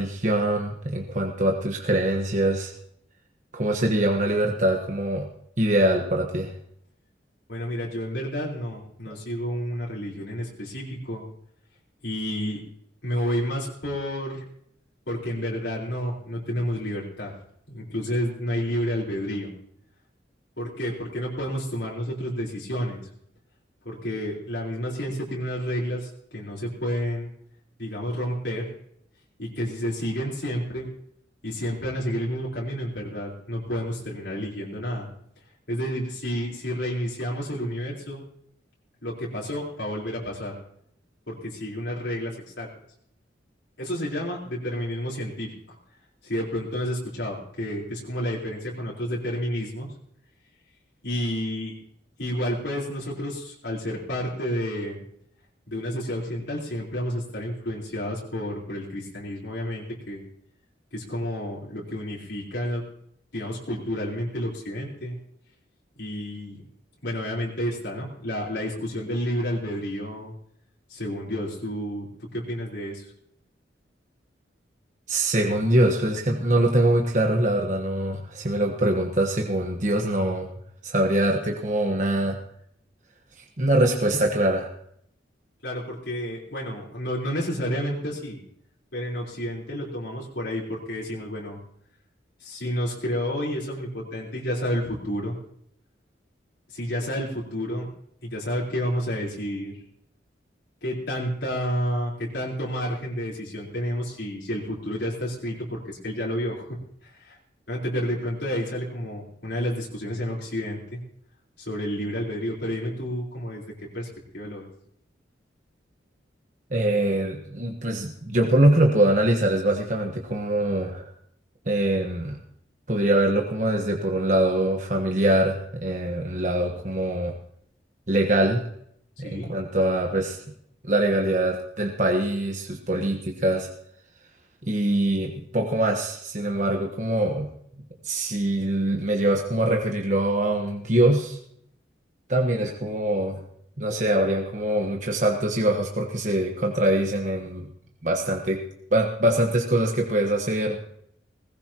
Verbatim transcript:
religión, en cuanto a tus creencias, ¿cómo sería una libertad como ideal para ti? Bueno, mira, yo en verdad no, no sigo una religión en específico y me voy más por, porque en verdad no, no tenemos libertad, incluso es- no hay libre albedrío. ¿Por qué? Porque no podemos tomar nosotros decisiones, porque la misma ciencia tiene unas reglas que no se pueden, digamos, romper y que si se siguen siempre y siempre van a seguir el mismo camino, en verdad no podemos terminar eligiendo nada. Es decir, si, si reiniciamos el universo, lo que pasó va a volver a pasar, porque sigue unas reglas exactas. Eso se llama determinismo científico. Si de pronto no has escuchado, que es como la diferencia con otros determinismos. Y igual pues nosotros al ser parte de, de una sociedad occidental siempre vamos a estar influenciados por, por el cristianismo, obviamente, que, que es como lo que unifica, digamos, culturalmente el occidente. Y bueno, obviamente está, ¿no? La, la discusión del libre albedrío según Dios. ¿Tú, tú qué opinas de eso? Según Dios, pues es que no lo tengo muy claro, la verdad no. Si me lo preguntas según Dios, no sabría darte como una, una respuesta clara. Claro, porque, bueno, no, no necesariamente así, pero en Occidente lo tomamos por ahí porque decimos, bueno, si nos creó y es omnipotente y ya sabe el futuro, si ya sabe el futuro y ya sabe qué vamos a decidir, qué tanta, qué tanto margen de decisión tenemos si, si el futuro ya está escrito porque es que él ya lo vio. ¿No? Entonces, de pronto de ahí sale como una de las discusiones en Occidente sobre el libre albedrío, pero dime tú como desde qué perspectiva lo ves. Eh, pues yo por lo que lo puedo analizar es básicamente como eh, podría verlo como desde por un lado familiar, eh, un lado como legal, en Sí, cuanto a pues la legalidad del país, sus políticas y poco más. Sin embargo, como si me llevas como a referirlo a un dios, también es como, no sé, habrían como muchos altos y bajos porque se contradicen en bastante, ba- bastantes cosas que puedes hacer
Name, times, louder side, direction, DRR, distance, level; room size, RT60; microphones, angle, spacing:
voice 1, 0.0-2.7 3.5-5.3 5.6-6.5 75.1-80.5 80.8-82.4 83.4-84.7 116.7-121.1 121.7-122.4 122.9-127.3 128.1-128.6 129.2-130.4 130.8-133.7 134.6-137.5 138.0-141.4 142.3-143.4 143.8-147.7 148.0-148.6 148.9-150.8, right 1 dB, 40° right, 1 dB, 1.3 m, -23 dB
voice 2, 7.5-11.2 12.0-12.6 13.0-14.4 15.1-17.3 17.7-19.5 20.6-23.0 23.8-27.3 27.8-28.6 29.4-30.9 31.4-35.1 35.7-38.2 39.0-40.5 41.3-42.7 43.8-45.8 46.2-49.9 51.0-51.7 52.2-55.0 55.7-60.2 60.9-62.8 63.3-65.1 66.0-66.6 67.0-70.3 70.9-72.1 72.3-73.1 85.6-88.4 88.9-91.6 92.4-95.4 96.7-97.9 98.2-99.8 100.8-106.7 107.0-107.4 107.7-111.0 111.6-114.1 114.3-114.7 129.2-129.5, equal, 70° left, -5 dB, 4.2 m, -30 dB
19.5 x 17.5 x 3.0 m, 0.71 s
head